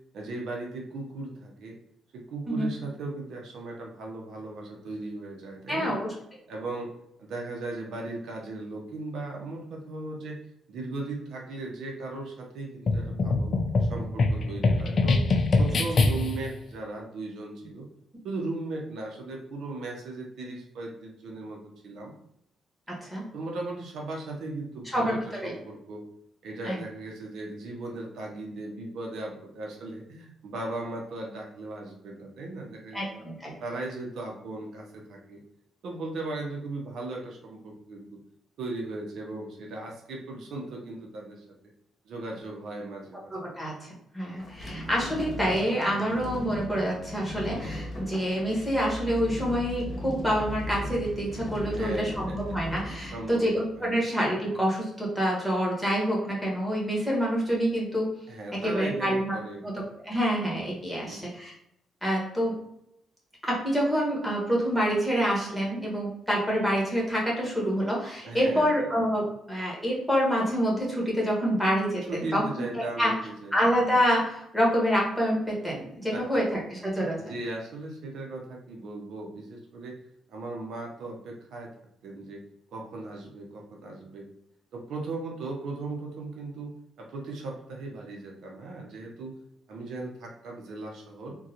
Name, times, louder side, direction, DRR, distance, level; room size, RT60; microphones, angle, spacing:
voice 1, 0.1-1.8 2.1-6.0 6.5-6.9 7.2-13.5 13.8-15.2 15.6-17.9 18.2-22.1 23.3-26.0 26.4-33.0 33.6-35.4 35.8-38.2 38.6-41.4 42.1-43.3 51.6-52.5 53.1-54.0 58.3-59.6 61.0-61.3 68.2-68.7 72.1-73.6 76.1-76.4 76.8-79.9 80.3-81.7 82.0-82.4 82.7-84.3 84.7-89.4 89.7-91.4, right 2 dB, 70° right, 0 dB, 0.7 m, -37 dB
voice 2, 5.7-6.1 22.9-23.2 24.9-25.5 26.6-26.8 32.9-33.5 43.3-58.1 58.6-59.4 59.6-59.7 60.0-61.5 62.0-62.6 63.4-73.1 73.5-77.2, equal, ahead, -4 dB, 1.4 m, -27 dB
sound 1, 12.9-16.5, left 3 dB, 50° left, 0.4 m, -24 dB
sound 2, 44.4-53.8, left 1 dB, 25° left, 1.0 m, -37 dB
3.7 x 2.2 x 2.8 m, 0.79 s
cardioid pair, 90°, 0 cm